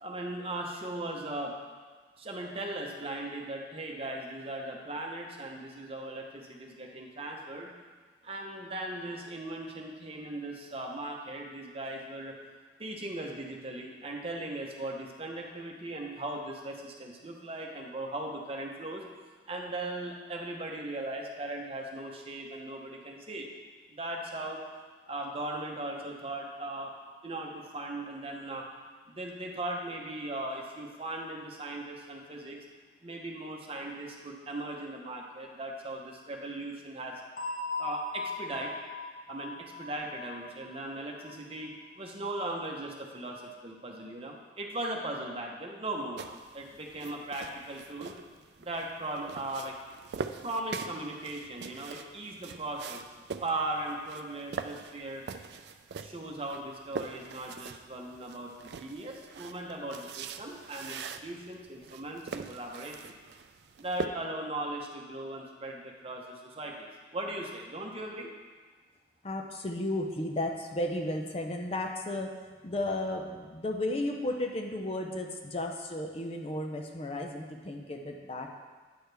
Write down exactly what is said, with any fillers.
I mean, uh, show us, uh, I mean, tell us blindly that, hey guys, these are the planets and this is how electricity is getting transferred. And then this invention came in this uh, market. These guys were teaching us digitally and telling us what is conductivity and how this resistance look like and how the current flows. And then everybody realized current has no shape and nobody can see it. That's how uh, government also thought, uh, you know, to fund, and then uh, they, they thought maybe uh, if you fund into scientists and physics, maybe more scientists could emerge in the market. That's how this revolution has uh, expedited, I mean expedited I would say. And then electricity was no longer just a philosophical puzzle, you know. It was a puzzle back then, no more. It became a practical tool that prom uh, like, promised communication, you know, it eased the process. Power and progress, this here shows how discovery is not just one about the genius, movement about the system and institutions, instruments and collaboration that allow knowledge to grow and spread across the societies. What do you say? Don't you agree? Absolutely, that's very well said, and that's uh, the the way you put it into words. It's just uh, even more mesmerizing to think it at that.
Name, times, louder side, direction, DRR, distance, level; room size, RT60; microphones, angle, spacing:
voice 1, 0.0-1.5 2.2-7.7 8.2-12.4 12.8-19.0 19.5-23.5 23.9-24.6 25.1-26.9 27.2-28.7 29.1-32.6 33.0-37.2 37.8-38.7 39.3-48.1 48.6-49.8 50.4-53.0 53.4-55.2 56.0-63.2 63.8-68.3, right 1 dB, 35° right, 1 dB, 0.9 m, -38 dB
sound 1, 37.4-42.0, left 3 dB, 50° left, 1.0 m, -39 dB
sound 2, 46.2-64.1, right 5 dB, 70° right, 0.4 m, -43 dB
voice 2, 69.2-78.5, left 1 dB, 35° left, 3 dB, 0.5 m, -34 dB
9.5 x 6.2 x 3.4 m, 1.4 s
head